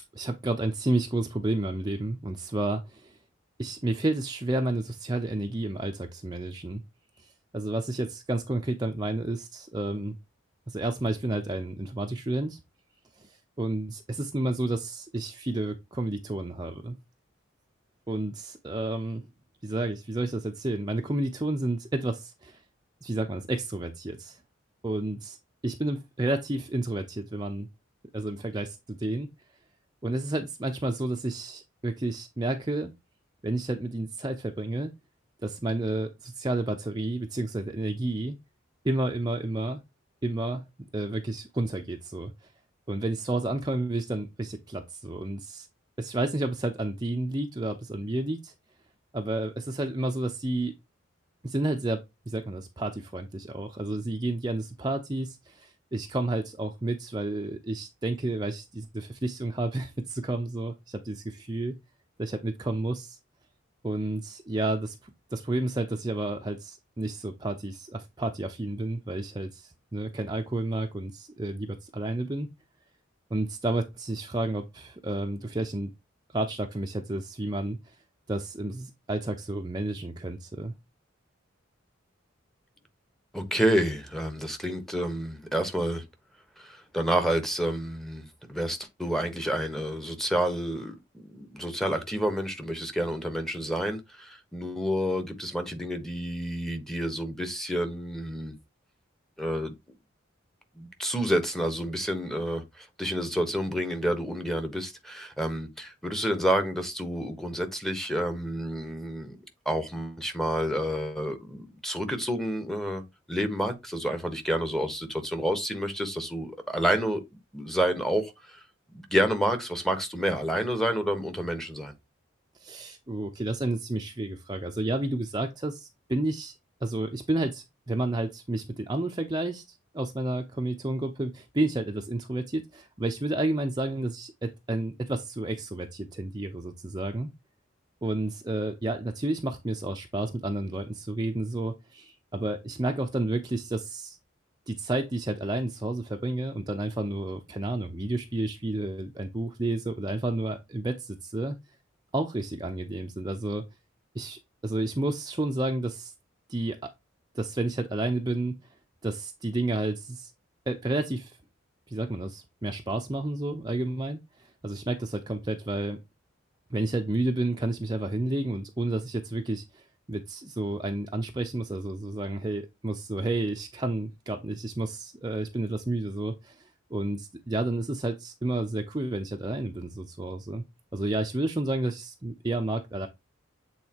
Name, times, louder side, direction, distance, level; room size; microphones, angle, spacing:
voice 1, 0.1-3.1 3.6-6.8 7.5-10.2 10.7-12.6 13.2-13.3 13.6-17.0 18.1-19.2 19.6-22.6 23.0-24.4 24.8-25.4 25.6-27.7 28.1-29.3 30.0-32.9 33.4-34.9 35.4-38.4 38.8-39.8 40.2-40.6 40.9-42.3 42.9-45.7 46.0-48.5 49.1-50.7 51.4-61.8 62.2-63.2 63.8-65.0 65.3-72.5 73.3-75.9 76.3-77.8 78.3-80.7 122.6-126.5 126.8-129.6 129.9-137.3 138.0-144.2 144.7-151.6 152.1-153.7 154.1-156.1 156.5-156.9 157.3-158.6 159.0-160.3 160.7-161.4 161.9-166.0 166.7-169.8 170.1-176.6 176.9-180.6 180.9-183.1, right 2 dB, 20° right, 0.7 m, -31 dB
voice 2, 83.3-86.0 86.6-98.6 99.4-99.7 100.8-109.4 109.6-117.2 117.5-118.6 118.9-121.9, equal, ahead, 1.1 m, -29 dB
8.2 x 4.0 x 2.8 m
head